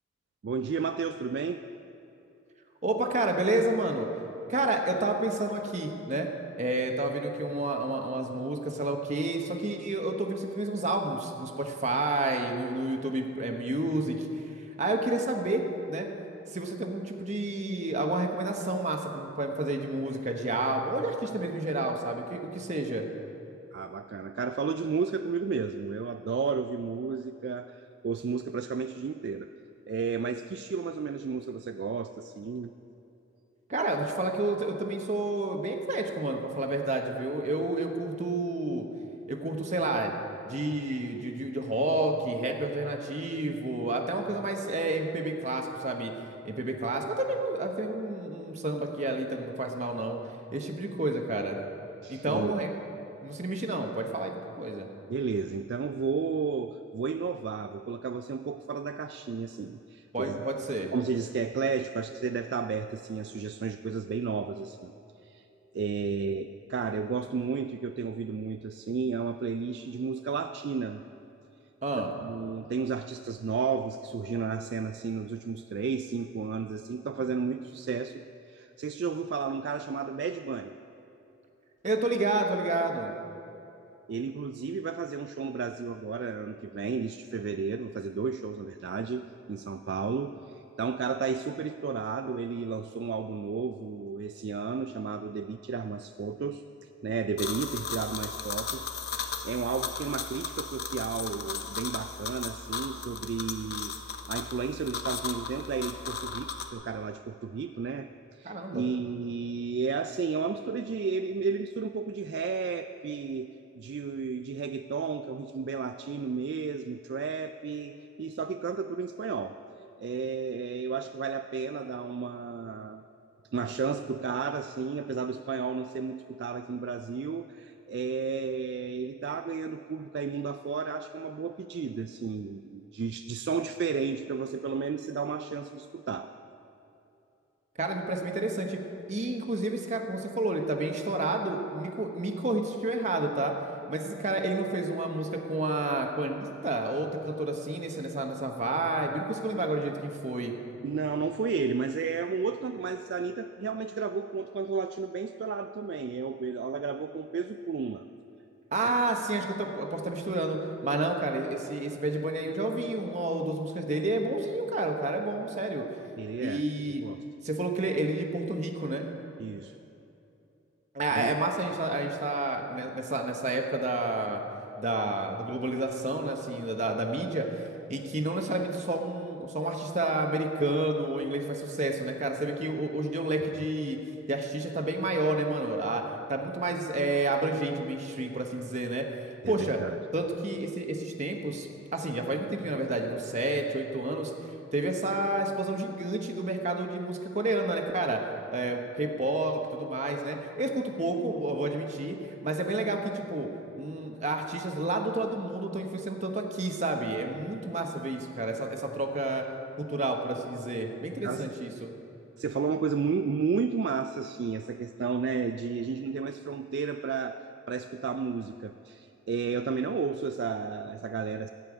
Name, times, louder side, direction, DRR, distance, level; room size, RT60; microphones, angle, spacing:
voice 1, 0.4-1.6 23.7-29.5 29.9-32.7 52.0-52.5 55.1-60.4 60.9-64.9 65.2-65.4 65.7-71.0 72.0-80.7 84.1-96.6 97.0-103.9 104.3-113.5 113.8-119.6 120.0-123.0 123.5-136.3 150.8-158.0 158.8-158.9 166.2-167.2 169.4-169.7 171.1-171.4 189.4-190.0 211.2-211.5 212.4-217.4 217.7-221.5, right 5 dB, 60° right, 9 dB, 0.3 m, -32 dB
voice 2, 2.8-4.1 4.5-6.3 6.6-14.3 14.6-16.1 16.5-23.1 33.7-38.9 39.3-40.1 40.5-46.1 46.4-50.2 50.5-51.6 52.1-52.7 53.2-54.9 60.1-60.9 71.8-72.1 81.8-83.1 108.4-108.8 137.8-138.8 139.1-143.5 143.9-150.5 158.7-165.8 166.4-167.1 167.4-169.1 170.9-174.4 174.8-177.5 177.9-184.0 184.3-186.0 186.3-189.1 189.5-189.8 190.1-194.3 194.7-203.5 203.7-209.4 209.8-211.9, right 2 dB, 40° right, 4 dB, 1.0 m, -30 dB
sound 1, 97.4-106.7, left 6 dB, 55° left, 0.9 m, -36 dB
16.0 x 5.6 x 8.3 m, 2.8 s
head